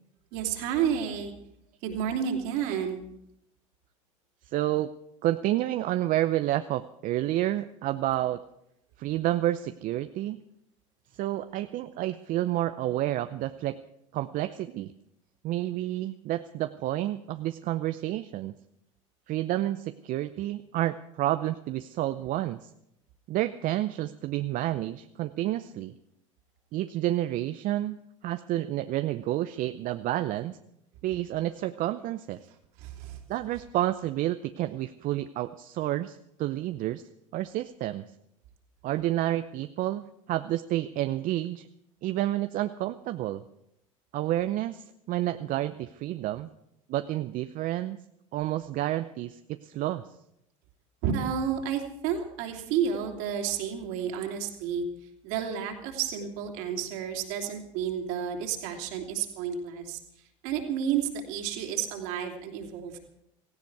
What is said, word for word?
Yes, hi. Good morning again. So, continuing on where we left off earlier about freedom versus security, so I think I feel more aware of the flex- complexity. Maybe that's the point of these conversations. Freedom and security aren't problems to be solved once, they're tensions to be managed continuously. Each generation has to ne- renegotiate the balance based on its circumstances. That responsibility can't be fully outsourced to leaders or systems. Ordinary people have to stay engaged even when it's uncomfortable. Awareness might not guarantee freedom, but indifference almost guarantees its loss. Well, I felt I feel the same way, honestly. The lack of simple answers doesn't mean the discussion is pointless, and it means the issue is alive and evolving.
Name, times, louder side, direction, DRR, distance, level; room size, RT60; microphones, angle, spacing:
voice 1, 0.3-1.3 1.8-3.0 32.8-33.2 51.0-63.0, right 8 dB, 70° right, 2 dB, 3.1 m, -31 dB
voice 2, 4.5-4.9 5.2-8.4 9.0-10.4 11.1-13.8 14.1-14.9 15.4-18.5 19.3-22.7 23.3-25.9 26.7-30.6 31.0-32.4 33.3-37.0 37.3-38.0 38.8-41.7 42.0-43.4 44.1-46.5 46.9-48.0 48.3-50.0, right 14 dB, 55° right, 10 dB, 0.6 m, -30 dB
17.0 x 15.5 x 4.7 m, 0.80 s
hypercardioid pair, 85°, 17 cm